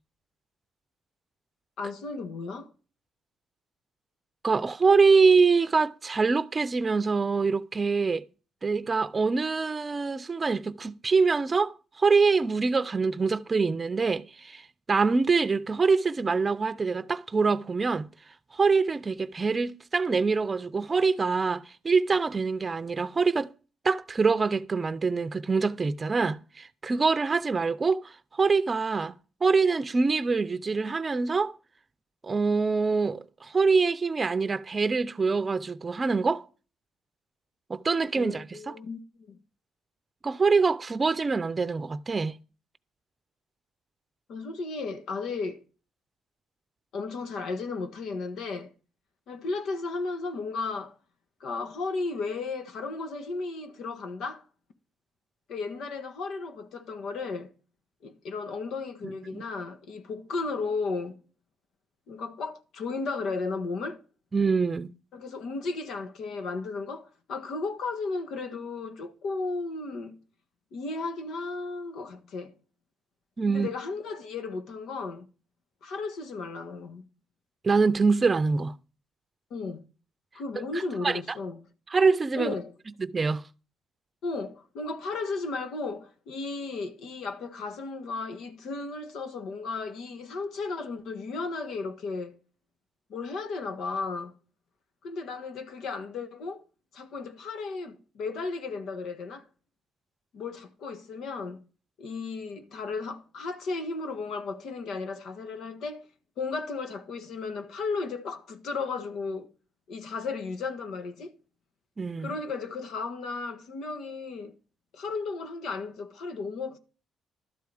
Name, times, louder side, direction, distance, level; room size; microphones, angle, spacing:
voice 1, 1.8-2.7 38.1-39.4 44.3-45.6 46.9-48.7 49.3-50.9 51.4-54.4 55.5-57.5 58.0-61.2 62.1-64.0 65.1-70.2 70.7-72.5 73.5-75.3 75.8-77.0 79.5-79.8 80.3-81.6 82.3-82.7 84.2-92.4 93.1-94.4 95.0-96.7 96.9-99.5 100.3-101.7 102.0-106.1 106.4-109.5 109.9-111.3 112.2-114.6 114.9-116.8, left 4 dB, 75° left, 1.6 m, -34 dB
voice 2, 4.4-8.2 8.6-14.6 14.9-18.1 18.5-23.5 23.8-29.1 29.4-31.5 32.2-36.5 37.7-38.8 40.2-42.4 59.3-59.4 64.3-64.9 73.4-73.7 77.6-78.7 81.0-81.2 81.9-82.5 83.0-83.4 112.0-112.3, right 4 dB, 30° right, 0.6 m, -25 dB
12.5 x 4.7 x 8.6 m
cardioid pair, 90°, 0 cm